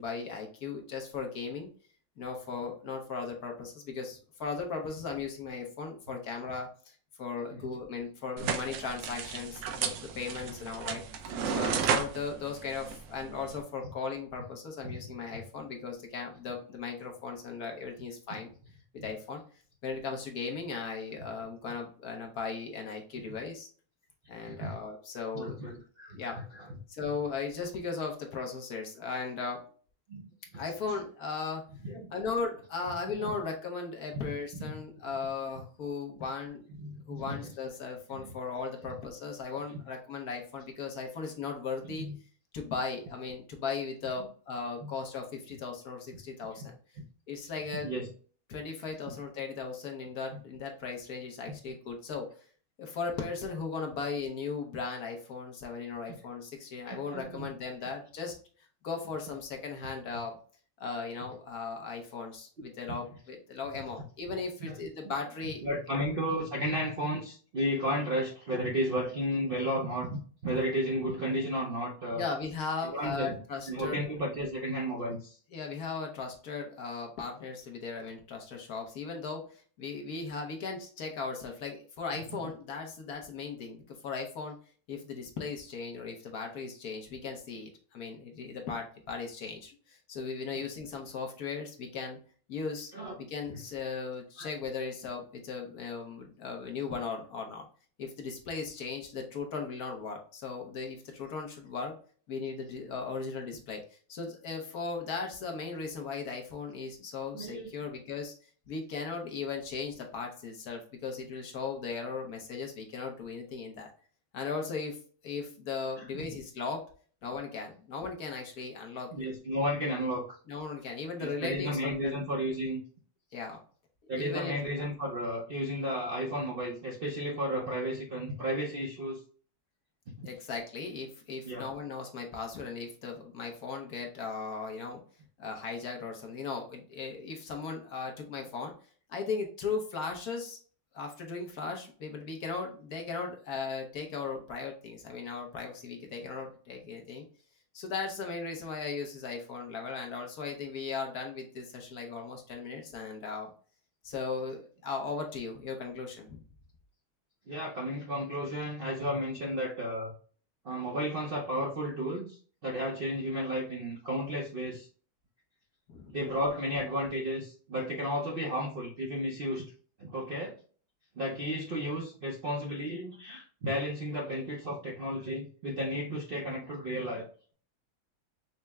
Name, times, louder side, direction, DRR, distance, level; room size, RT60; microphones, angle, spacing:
voice 1, 0.0-1.7 2.2-18.5 18.9-19.4 19.8-23.7 24.3-25.5 26.1-26.4 26.9-29.6 30.5-31.7 32.1-36.6 37.1-42.1 42.5-46.6 47.3-47.9 48.5-52.3 52.8-58.3 58.8-60.4 60.8-65.6 65.9-66.0 70.5-70.6 72.1-74.0 75.5-79.5 79.8-84.5 84.9-92.2 92.5-92.9 93.2-97.7 98.0-101.9 102.3-103.8 104.1-108.3 108.7-113.9 114.3-115.0 115.2-116.8 117.2-119.1 120.5-122.1 123.3-123.6 124.2-124.5 130.2-135.0 135.4-138.7 139.1-140.6 140.9-147.2 147.7-153.5 154.0-156.4 165.9-166.2, left 5 dB, 65° left, 2 dB, 1.3 m, -37 dB
sound 1, 8.4-13.6, right 7 dB, 85° right, 1.3 m, -34 dB
voice 2, 24.4-24.8 25.3-26.8 30.1-30.6 31.8-32.1 33.2-33.3 34.6-34.7 36.8-37.4 38.1-38.3 41.9-42.1 44.8-44.9 47.8-48.1 56.1-56.2 56.8-57.5 64.6-64.8 65.6-72.2 72.9-73.4 73.7-75.4 92.9-93.2 93.5-93.6 94.4-94.5 107.3-107.7 116.1-116.2 119.1-120.4 121.2-122.8 124.1-129.2 130.2-130.3 131.4-131.6 157.5-160.1 160.6-162.4 162.6-164.9 166.1-169.6 170.0-170.6 171.2-177.3, equal, 55° right, -2 dB, 0.6 m, -33 dB
5.5 x 2.1 x 3.4 m, 0.42 s
omnidirectional pair, 1.8 m